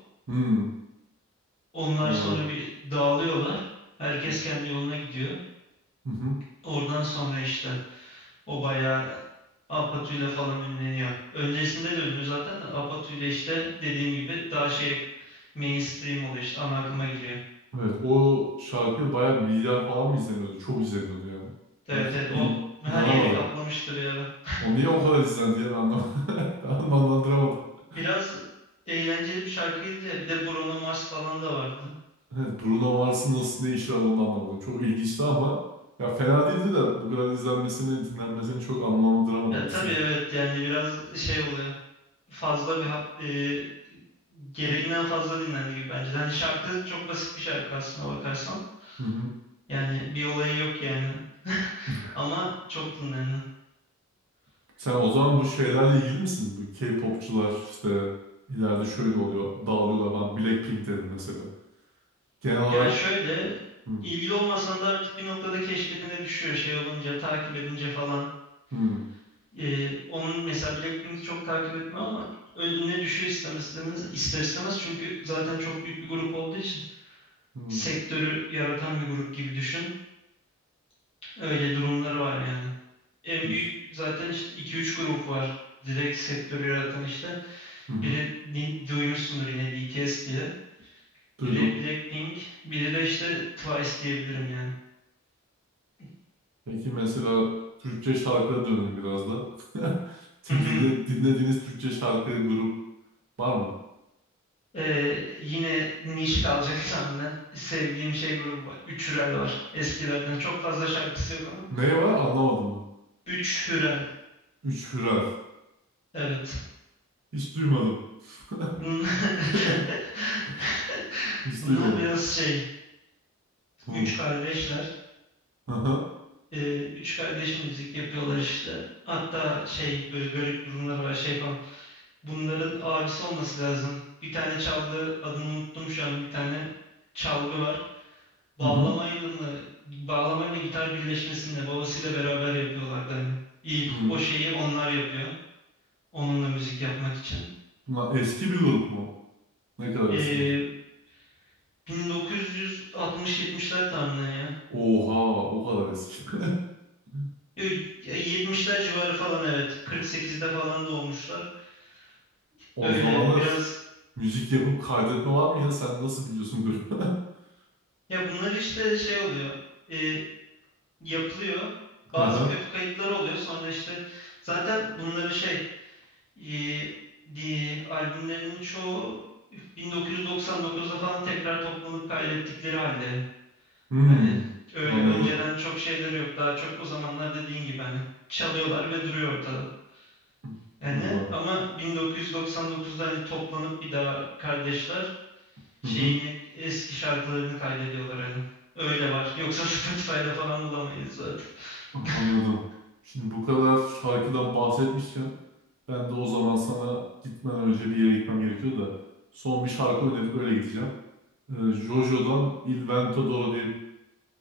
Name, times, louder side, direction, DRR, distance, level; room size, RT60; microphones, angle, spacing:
voice 1, 0.3-0.7 2.0-2.4 6.0-6.4 17.7-21.5 21.9-22.0 22.3-22.6 22.9-23.4 24.6-27.6 27.9-28.0 32.3-35.6 36.0-40.0 49.0-49.3 51.9-52.1 54.8-58.1 58.5-61.5 62.4-62.9 63.9-64.0 68.7-69.0 77.5-77.9 83.4-83.5 87.9-88.2 91.4-91.7 96.7-97.5 97.8-99.4 99.7-100.2 100.4-102.7 103.4-103.7 111.7-112.8 114.6-115.3 117.3-118.0 118.2-118.7 119.6-119.7 121.4-122.0 123.9-124.1 125.7-126.0 138.6-138.9 143.9-144.2 147.9-149.1 149.8-150.4 154.7-156.6 157.1-157.3 162.8-163.4 164.2-167.1 172.2-172.5 183.9-184.5 184.8-185.3 190.4-190.5 190.9-191.2 195.8-196.2 201.9-202.6 203.1-205.3 205.9-208.9 209.4-210.9 211.5-213.7, equal, 75° right, -2 dB, 0.5 m, -26 dB
voice 2, 1.7-3.6 4.0-5.4 6.6-9.2 9.7-17.4 21.9-22.5 22.8-24.6 27.9-28.4 28.9-31.9 39.5-41.7 42.3-43.6 44.3-49.1 49.7-53.4 62.7-63.5 64.0-68.3 68.7-68.8 69.5-72.2 72.5-76.8 77.7-79.9 81.4-82.7 83.2-85.5 85.8-90.5 91.4-94.7 100.5-100.9 104.7-111.6 113.3-114.0 116.1-116.6 118.7-122.6 123.9-124.9 126.5-134.0 134.3-136.6 137.1-137.8 138.6-143.4 143.6-145.3 146.1-147.4 150.1-150.6 151.9-154.5 157.6-162.1 162.8-163.7 168.1-169.6 169.9-170.2 171.0-171.7 172.1-175.6 175.8-175.9 176.4-176.9 177.3-179.1 179.5-183.2 184.1-184.3 184.7-188.0 188.3-189.7 190.8-195.1 195.8-198.4 198.7-202.3, equal, 30° left, -9 dB, 0.9 m, -30 dB
2.3 x 2.2 x 2.5 m, 0.87 s
head